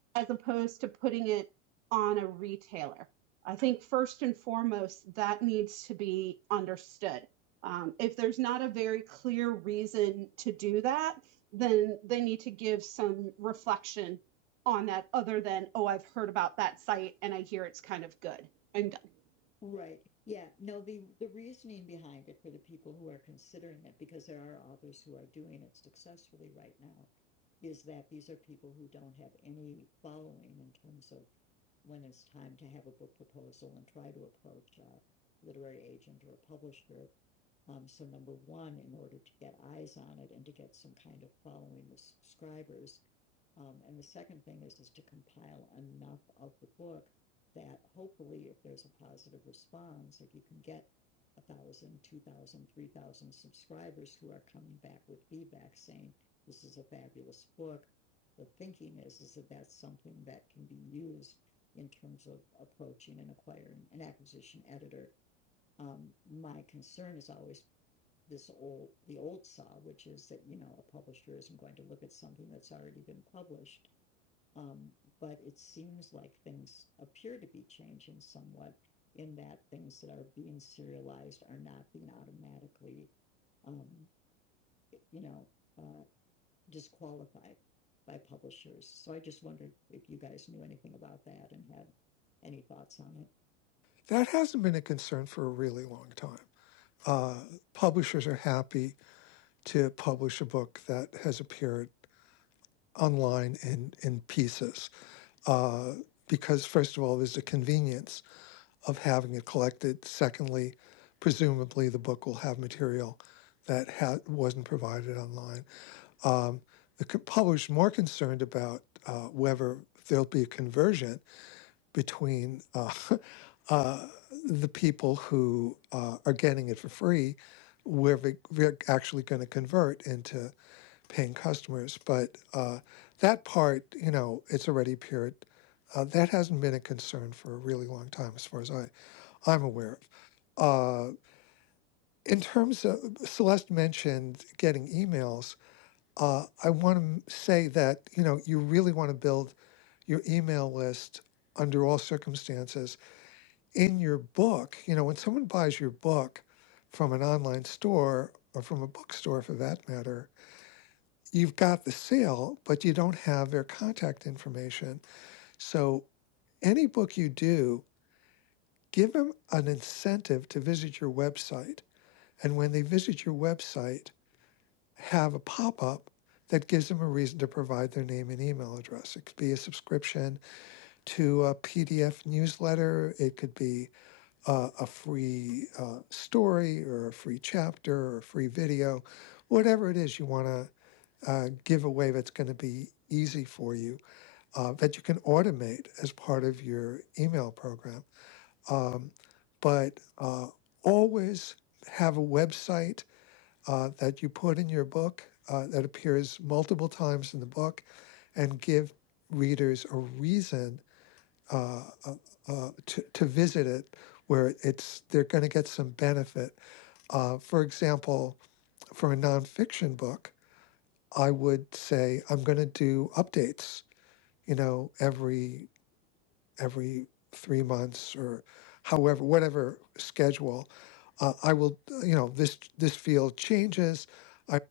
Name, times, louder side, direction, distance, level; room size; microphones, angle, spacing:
voice 1, 0.1-1.5 1.9-3.1 3.4-7.3 7.6-11.2 11.5-14.2 14.7-18.5 18.7-19.0, right 15 dB, 65° right, 0.7 m, -33 dB
voice 2, 19.6-20.0 20.3-27.1 27.6-31.2 31.8-35.0 35.4-37.1 37.7-43.0 43.6-46.5 46.8-47.0 47.5-50.8 51.5-56.1 56.5-57.8 58.4-61.4 61.7-65.1 65.8-67.6 68.3-73.8 74.5-74.9 75.2-78.7 79.1-83.1 83.6-84.1 85.1-85.5 85.8-86.1 86.7-87.6 88.1-91.9 92.4-93.3, left 5 dB, 20° left, 1.6 m, -51 dB
voice 3, 94.1-96.4 97.0-98.9 99.7-101.9 102.9-110.7 111.2-113.1 113.7-116.6 117.1-118.8 119.0-121.7 121.9-135.3 135.9-140.3 140.6-141.2 142.3-145.5 146.2-149.5 150.1-151.1 151.6-153.4 153.7-156.3 156.9-160.8 161.3-166.0 166.6-167.8 168.9-171.8 172.4-174.0 175.0-176.0 176.5-184.2 184.4-190.7 191.2-199.1 199.6-199.9 200.2-200.5 200.8-201.5 201.8-202.9 203.6-208.9 209.3-210.8 211.5-212.2 212.5-218.3 218.9-220.2 221.1-223.8 224.5-225.7 226.6-227.1 227.3-234.6, left 23 dB, 55° left, 0.5 m, -30 dB
10.0 x 7.1 x 2.5 m
hypercardioid pair, 110°, 37 cm